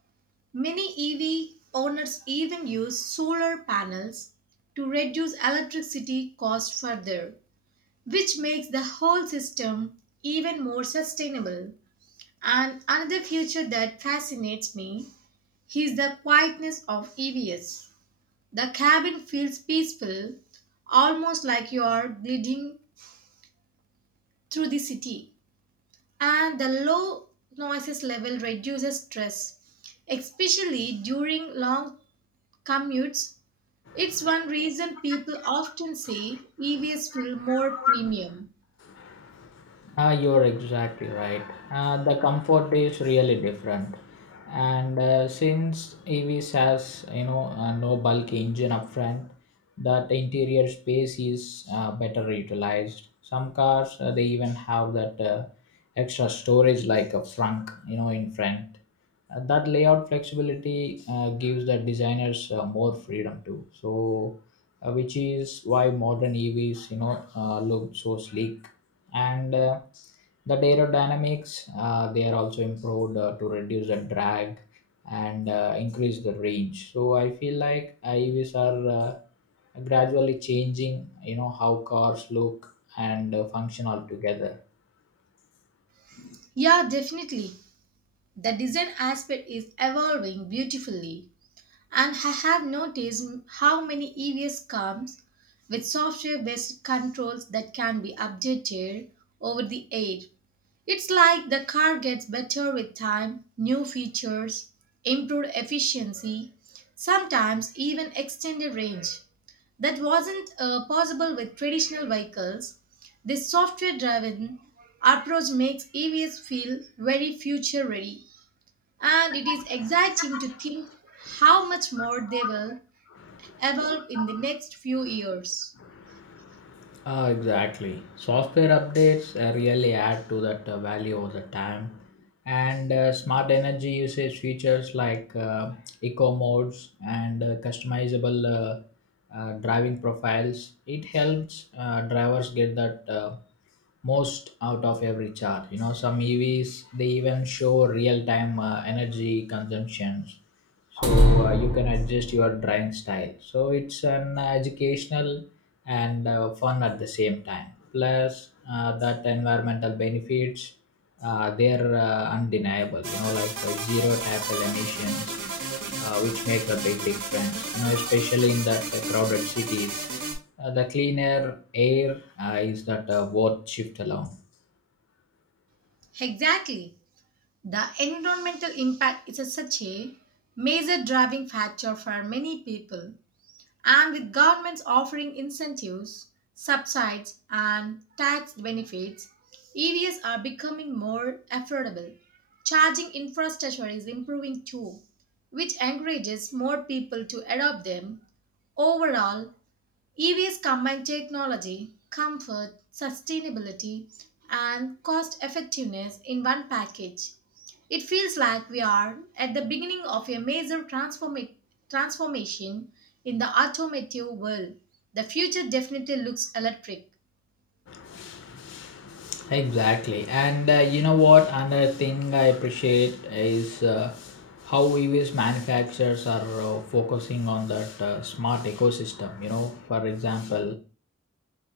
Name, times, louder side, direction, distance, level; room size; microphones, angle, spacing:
voice 1, 0.5-1.5 1.7-4.2 4.8-7.3 8.1-9.9 10.2-11.7 12.4-15.0 15.7-17.8 18.5-20.3 20.9-23.1 24.5-25.2 26.2-27.2 27.6-29.5 29.8-31.9 32.7-33.3 33.9-38.5 86.6-87.5 88.4-91.2 91.9-95.1 95.7-99.0 99.4-100.3 100.9-104.6 105.0-106.5 107.0-109.2 109.8-112.7 113.2-114.6 115.0-118.2 119.0-120.9 121.1-122.7 123.4-124.6 124.8-125.7 176.1-176.9 177.6-180.1 180.6-183.1 183.8-186.2 186.6-187.2 187.5-189.1 189.7-192.1 192.6-195.0 195.5-198.2 198.8-199.5 200.2-202.7 203.0-204.0 204.5-207.3 207.6-211.5 211.9-212.8 213.2-214.7 215.1-217.0, right 5 dB, 40° right, 0.4 m, -27 dB
voice 2, 37.1-38.0 38.8-49.3 49.8-53.0 53.3-55.5 56.0-58.6 59.3-64.3 64.8-68.5 69.1-69.8 70.5-74.5 75.1-79.2 79.7-82.5 82.9-84.6 86.2-86.4 119.5-119.6 120.3-120.4 121.3-121.4 122.3-122.5 123.1-123.6 124.2-124.4 126.0-132.0 132.5-138.8 139.3-143.4 144.0-150.3 150.9-155.4 155.9-157.7 157.9-160.7 161.2-165.4 166.0-170.1 170.6-174.3 217.9-230.7, left 5 dB, 60° left, 0.4 m, -25 dB
sound 1, 151.0-152.6, equal, 20° right, 0.7 m, -21 dB
sound 2, 163.0-170.3, right 4 dB, 60° right, 0.8 m, -32 dB
4.6 x 2.0 x 2.7 m
head